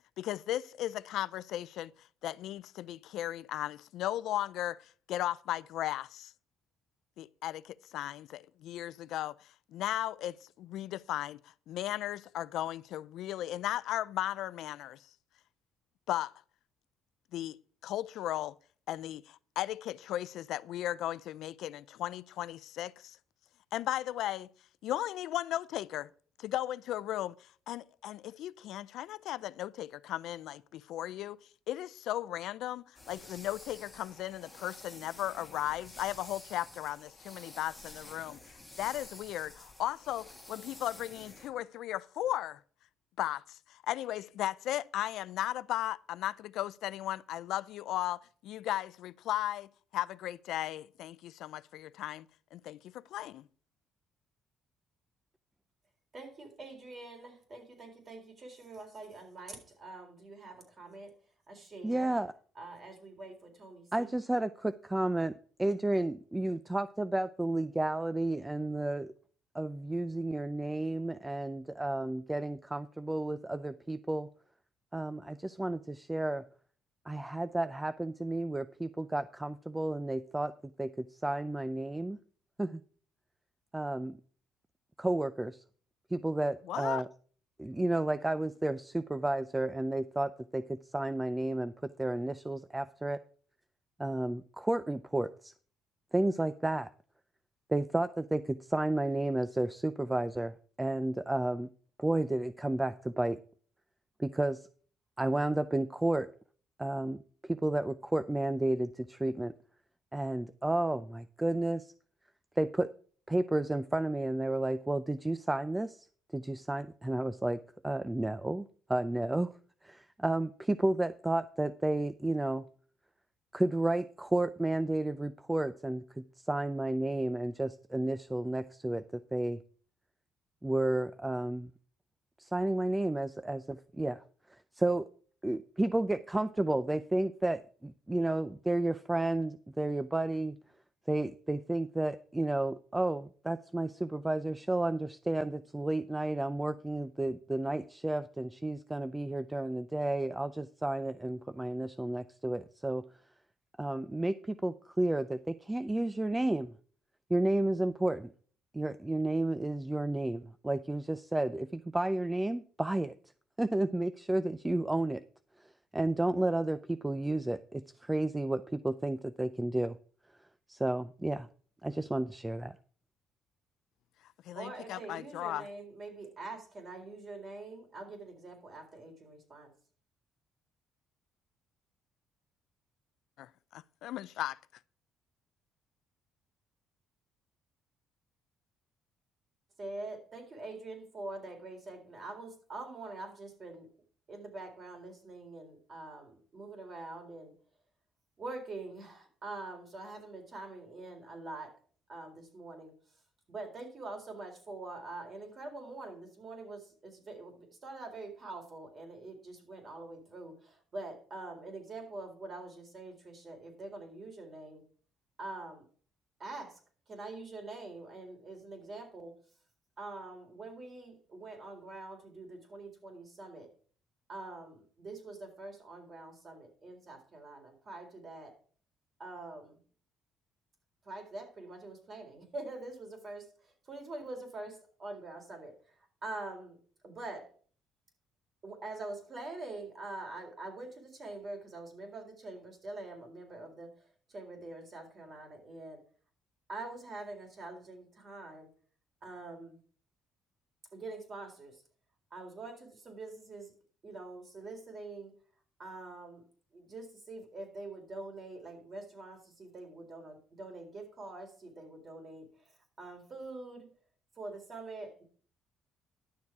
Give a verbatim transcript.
because this is a conversation that needs to be carried on. It's no longer get off my grass, the etiquette signs that years ago. Now it's redefined. Manners are going to really, and not our modern manners, but the cultural and the etiquette choices that we are going to be making in twenty twenty-six. And by the way, you only need one note taker to go into a room. And, and if you can, try not to have that note taker come in like before you. It is so random. Like the note taker comes in and the person never arrives. I have a whole chapter on this, too many bots in the room. That is weird. Also, when people are bringing in two or three or four bots. Anyways, that's it. I am not a bot. I'm not going to ghost anyone. I love you all. You guys reply. Have a great day. Thank you so much for your time. And thank you for playing. Thank you, Adrienne. Thank you, thank you, thank you. Trisha, I saw you unmiked. Um, do you have a comment, a share? Yeah. Uh, as we wait for Tony. I just had a quick comment. Adrienne, you talked about the legality and the of using your name and um, getting comfortable with other people. Um, I just wanted to share, I had that happen to me where people got comfortable and they thought that they could sign my name. um, coworkers. People that, uh, you know, like I was their supervisor and they thought that they could sign my name and put their initials after it. Um, court reports, things like that. They thought that they could sign my name as their supervisor. And um, boy, did it come back to bite, because I wound up in court, um, people that were court mandated to treatment. And oh my goodness, they put papers in front of me and they were like, well, did you sign this? Did you sign? And I was like, uh, no, uh, no. Um, people that thought that they, you know, could write court mandated reports and could sign my name and just initial next to it that they were um, signing my name as, as a, yeah. So people get comfortable. They think that, you know, they're your friend, they're your buddy. They they think that, you know, oh, that's my supervisor. She'll understand it's late night. I'm working the, the night shift and she's going to be here during the day. I'll just sign it and put my initial next to it. So um, make people clear that they can't use your name. Your name is important. Your, your name is your name. Like you just said, if you can buy your name, buy it. Make sure that you own it. And don't let other people use it. It's crazy what people think that they can do. So, yeah, I just wanted to share that. Okay, let me pick up my draw. Name, maybe ask, can I use your name? I'll give an example after Adrienne responds. I'm in shock. Said, thank you, Adrienne, for that great segment. I was, all morning, I've just been in the background listening and um, moving around and working, um, so I haven't been chiming in a lot um, this morning. But thank you all so much for uh, an incredible morning. This morning was it's, it started out very powerful, and it just went all the way through. But um, an example of what I was just saying, Trisha, if they're going to use your name, um, ask, can I use your name? And as an example, um, when we went on ground to do the twenty twenty summit, Um, this was the first on-ground summit in South Carolina. Prior to that, um, prior to that, pretty much it was planning. This was the first, twenty twenty was the first on-ground summit. Um, but as I was planning, uh, I, I went to the chamber because I was a member of the chamber, still am a member of the chamber there in South Carolina. And I was having a challenging time um, getting sponsors. I was going to some businesses, you know, soliciting um, just to see if, if they would donate, like restaurants, to see if they would donate, donate gift cards, see if they would donate um, food for the summit.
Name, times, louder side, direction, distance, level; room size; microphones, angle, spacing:
voice 1, 0.2-1.9 2.2-6.3 7.2-15.0 16.1-16.3 17.3-18.5 18.9-23.2 23.7-24.5 24.8-26.1 26.4-31.4 31.7-42.6 43.2-52.3 52.5-53.4 86.7-87.0 174.5-175.7 183.4-184.6, left 13 dB, 80° left, 0.4 m, -36 dB
sound 1, 32.9-41.5, left 2 dB, 10° left, 1.8 m, -51 dB
voice 2, 56.1-61.1 61.5-62.1 62.6-64.1 174.5-179.7 189.8-193.9 194.3-197.6 198.4-201.8 202.1-202.9 203.5-214.8 215.4-215.9 216.4-216.8 217.1-219.3 220.0-223.7 224.3-228.5 229.2-229.8 231.0-236.8 237.0-237.5 238.6-246.0 246.7-248.7 249.2-249.8 250.9-251.8 252.3-253.7 254.0-255.3 255.8-256.5 256.7-263.9 264.4-265.2, right 2 dB, 40° right, 4.0 m, -45 dB
voice 3, 61.8-62.3 63.9-65.3 65.6-69.1 69.5-74.3 74.9-76.4 77.1-82.2 82.6-82.8 83.7-84.2 85.0-85.6 86.1-87.1 87.6-93.2 94.0-95.5 96.1-96.9 97.7-101.7 102.0-103.4 104.2-104.7 105.2-106.3 106.8-109.5 110.1-111.9 112.6-112.9 113.3-116.1 116.3-117.6 117.8-118.6 118.9-119.5 119.8-122.7 123.5-129.6 130.6-131.7 132.4-134.2 134.5-135.1 135.4-140.6 141.1-153.0 153.8-156.7 157.3-158.3 158.7-163.1 163.6-165.2 165.9-170.0 170.7-171.5 171.8-172.7, right 2 dB, 10° right, 0.4 m, -32 dB
11.5 x 7.0 x 4.7 m
cardioid pair, 95°, 0 cm